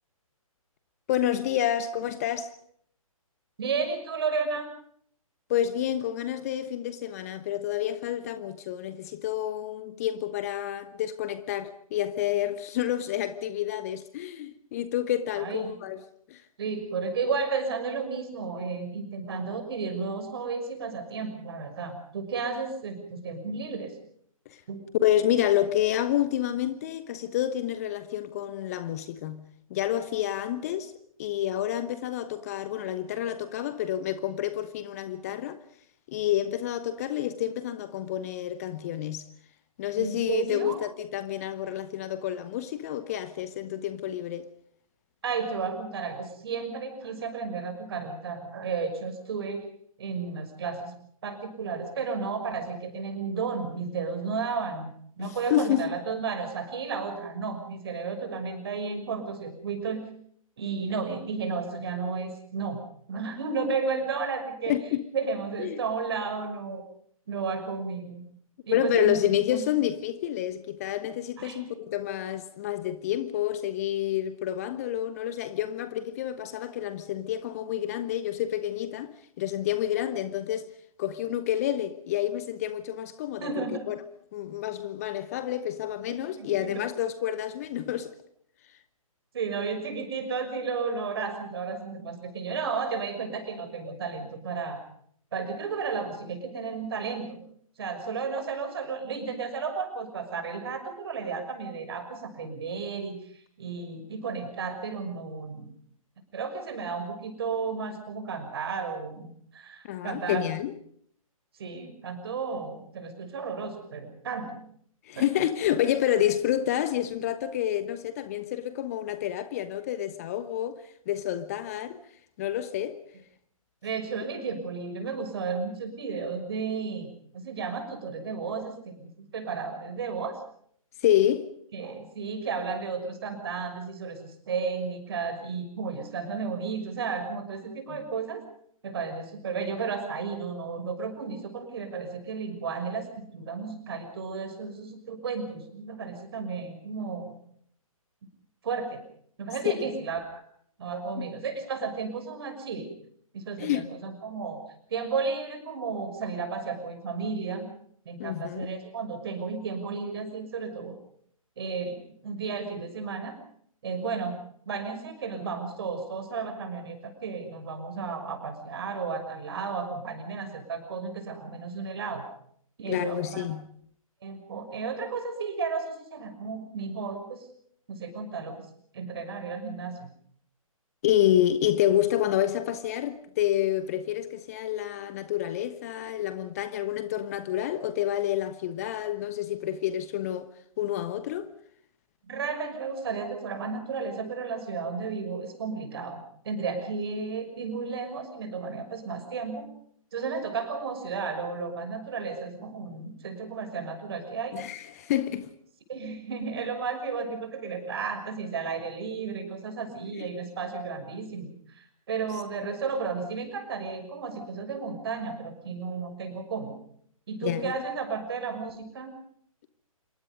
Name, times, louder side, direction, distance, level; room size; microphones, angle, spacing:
voice 1, 1.1-2.5 5.5-16.0 16.3-16.4 24.5-24.6 24.9-30.9 31.2-35.6 36.1-39.2 39.8-44.5 55.2-55.8 64.7-65.0 65.6-65.8 68.7-79.1 79.4-80.7 81.0-83.9 84.3-88.1 109.8-110.7 115.0-122.0 122.4-123.0 131.0-131.5 137.9-138.0 149.8-149.9 153.6-153.9 158.2-158.7 172.9-173.7 181.0-190.5 190.8-191.5 204.5-205.5 210.2-210.3 217.4-217.7, left 12 dB, 25° left, 1.1 m, -28 dB
voice 2, 3.6-4.7 15.4-15.7 16.6-24.0 24.7-24.8 40.0-40.8 45.2-49.6 50.0-50.9 51.2-60.1 60.6-62.8 63.1-64.8 65.1-66.8 67.3-68.2 68.7-69.2 69.5-69.7 71.4-71.6 83.4-83.9 86.3-86.9 89.3-94.8 95.3-97.4 97.8-103.2 103.6-105.7 106.3-110.5 111.6-114.6 115.1-115.2 123.8-130.4 131.7-138.4 138.8-147.3 148.6-149.0 149.4-150.4 150.8-152.9 153.3-154.6 154.9-157.7 158.0-161.0 161.6-163.3 163.8-164.4 164.7-172.3 172.8-173.5 174.2-177.5 177.9-178.7 178.9-180.1 192.2-196.2 196.4-199.7 200.1-204.6 205.9-216.7 217.3-219.1, right 5 dB, 45° right, 6.2 m, -33 dB
27.0 x 23.5 x 5.2 m
figure-of-eight pair, 135°, 18 cm